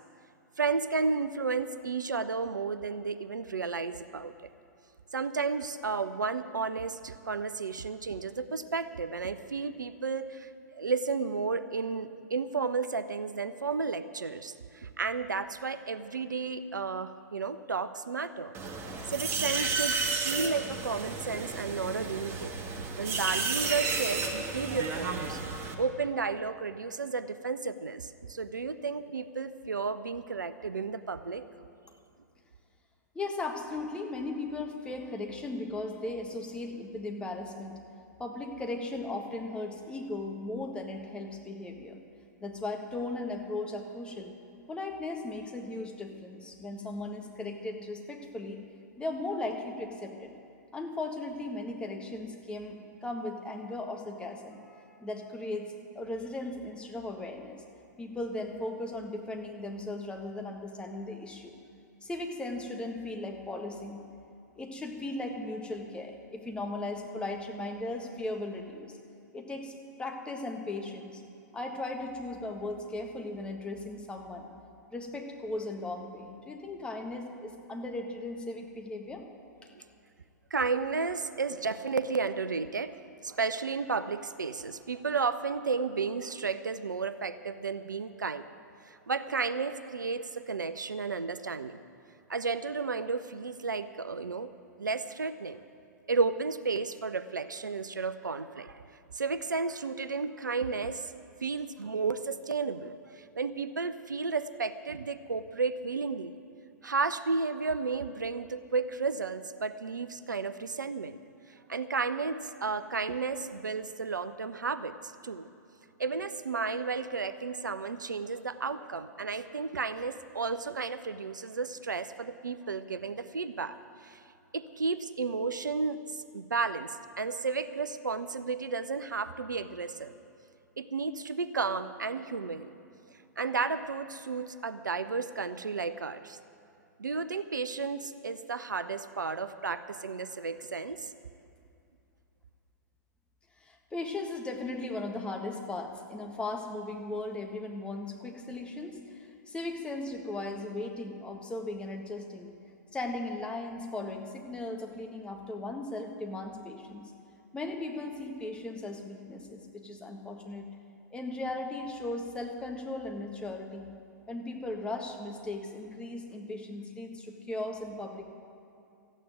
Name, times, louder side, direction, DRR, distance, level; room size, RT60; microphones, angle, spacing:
voice 1, 0.6-4.5 5.1-18.5 19.1-20.0 20.2-31.5 80.5-82.9 83.2-88.5 88.9-91.8 92.3-94.5 94.8-95.6 96.1-98.8 99.1-101.1 101.4-106.4 106.8-111.2 111.7-115.5 116.0-123.8 124.0-124.2 124.5-130.1 130.8-132.7 133.4-136.4 137.0-141.1, right 4 dB, 85° right, 12 dB, 0.6 m, -33 dB
sound 1, 18.5-25.7, right 4 dB, 25° right, 1.7 m, -32 dB
voice 2, 33.1-37.8 38.2-42.0 42.4-44.3 44.7-48.6 49.0-50.3 50.7-52.8 53.0-57.6 58.0-61.6 62.0-64.0 64.6-68.9 69.3-69.7 70.0-71.2 71.5-74.5 74.9-79.2 143.6-152.5 152.9-157.1 157.5-160.7 161.1-163.9 164.3-168.2, left 2 dB, 10° left, 2 dB, 1.7 m, -37 dB
14.5 x 9.2 x 9.2 m, 2.6 s
figure-of-eight pair, 105°, 10 cm